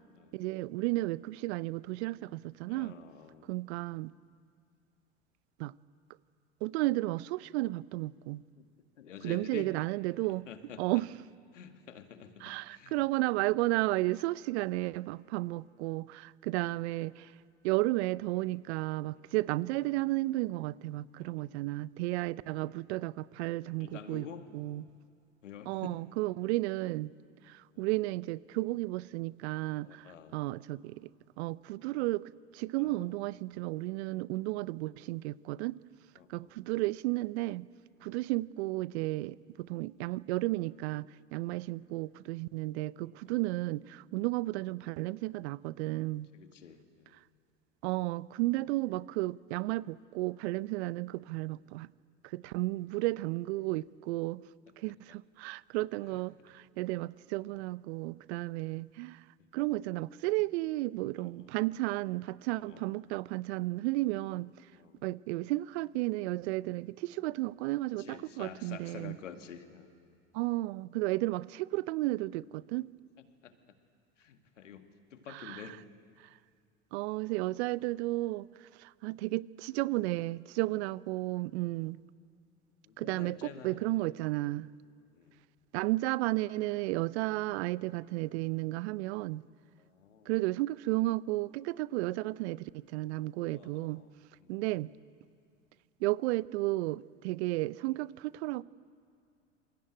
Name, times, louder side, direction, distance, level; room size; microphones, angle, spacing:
voice 1, 0.3-2.9 3.5-4.1 5.6-5.7 6.6-8.4 9.2-10.5 10.8-11.1 12.4-17.3 17.6-24.3 24.5-24.8 25.7-27.1 27.5-31.1 31.4-32.2 32.5-35.8 36.3-37.7 38.0-41.0 41.3-46.3 47.8-51.9 52.2-54.4 54.8-59.2 59.5-64.5 65.0-69.2 70.3-72.9 75.3-75.6 76.9-78.5 78.8-82.0 83.0-84.7 85.7-89.4 90.3-94.0 94.5-94.9 96.0-98.6, right 19 dB, 65° right, 0.7 m, -33 dB
voice 2, 2.7-3.5 8.6-8.7 9.0-9.7 10.5-11.0 11.5-13.0 21.2-21.5 23.8-24.5 25.4-26.1 27.7-27.9 29.8-30.4 32.8-33.3 36.2-36.5 38.0-38.2 43.0-43.3 46.3-47.2 55.1-55.2 56.1-56.2 56.4-56.5 61.2-61.5 62.5-62.9 64.7-65.0 68.0-69.9 73.4-73.7 74.2-75.8 82.8-83.8 85.1-85.4 89.8-90.4 93.5-94.1 94.4-94.6, left 7 dB, 85° left, 2.0 m, -49 dB
27.0 x 22.0 x 9.0 m
hypercardioid pair, 80°, 36 cm